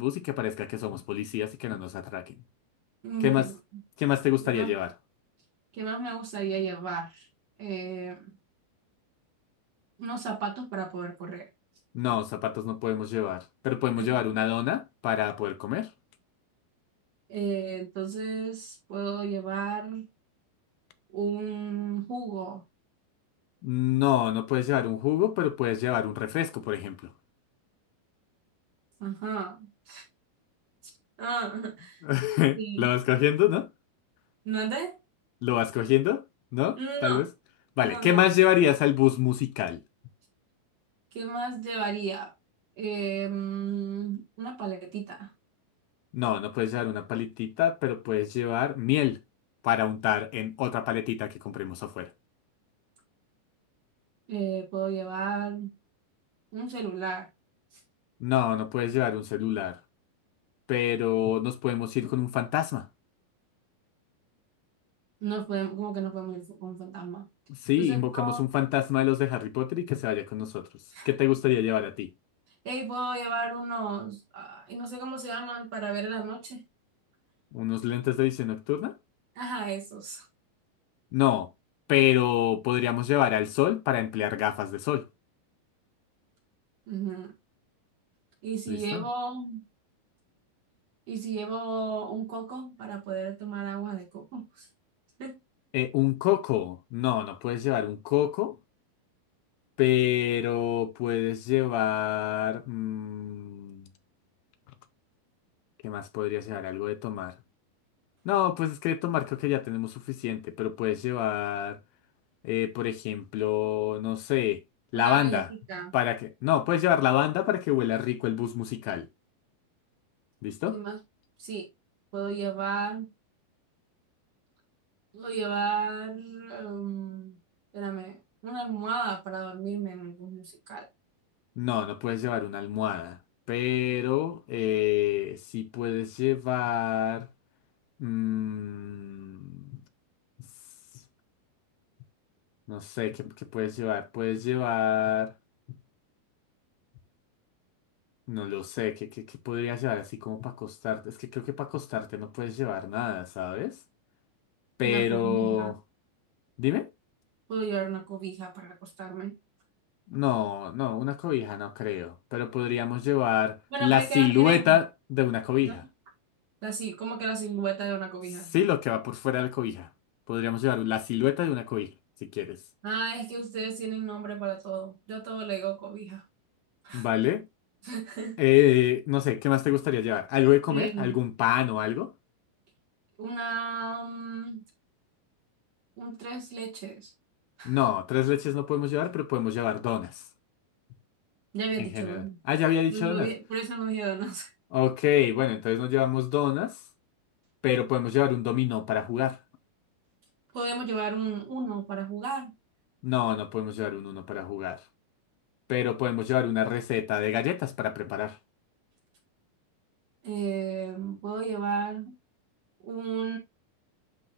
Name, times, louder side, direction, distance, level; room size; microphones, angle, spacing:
voice 1, 0.0-2.3 3.2-3.5 4.0-4.9 12.0-15.9 23.6-27.0 32.0-33.7 35.4-36.2 36.5-37.3 37.8-39.8 46.1-49.2 49.6-52.1 58.2-59.8 60.7-62.9 67.6-70.7 71.1-72.1 77.5-78.9 81.1-81.5 81.9-85.0 88.7-89.0 95.7-98.5 99.8-103.8 105.8-107.3 108.3-111.8 112.4-114.6 114.9-115.5 115.9-119.1 120.4-120.8 131.6-133.2 133.5-137.3 138.0-139.7 142.7-145.3 148.3-149.1 149.5-153.7 154.8-155.7 156.6-156.9 160.1-165.8 168.5-169.9 170.3-171.9 172.3-172.6 176.9-177.4 178.4-182.1 187.7-190.1 191.8-193.3 194.7-196.7 197.6-199.4 203.0-204.8 205.7-208.4, left 14 dB, 85° left, 2.4 m, -27 dB
voice 2, 3.0-3.8 4.5-4.8 5.7-7.3 7.6-8.3 10.0-11.5 14.0-14.1 17.3-20.1 21.1-22.6 29.0-30.0 31.2-32.0 32.6-32.9 34.5-35.0 36.8-37.3 37.8-38.2 41.1-42.3 42.8-45.3 54.3-55.7 56.5-57.3 65.2-67.3 67.8-68.5 70.9-71.1 72.6-76.6 79.4-80.2 86.9-87.3 88.4-89.6 91.1-94.7 95.2-95.4 114.9-116.0 120.7-121.0 121.4-121.7 122.1-123.1 125.1-127.4 127.7-128.2 128.4-130.9 154.8-155.7 157.5-159.3 163.7-164.8 165.6-165.8 166.6-168.5 172.8-176.2 176.8-177.1 177.8-178.4 180.7-181.2 183.2-184.6 186.0-187.1 187.6-187.8 191.5-192.4 192.9-194.5 200.5-202.5 210.2-212.1 212.8-213.4, right 6 dB, 50° right, 2.5 m, -33 dB
11.5 x 3.9 x 2.5 m
omnidirectional pair, 4.2 m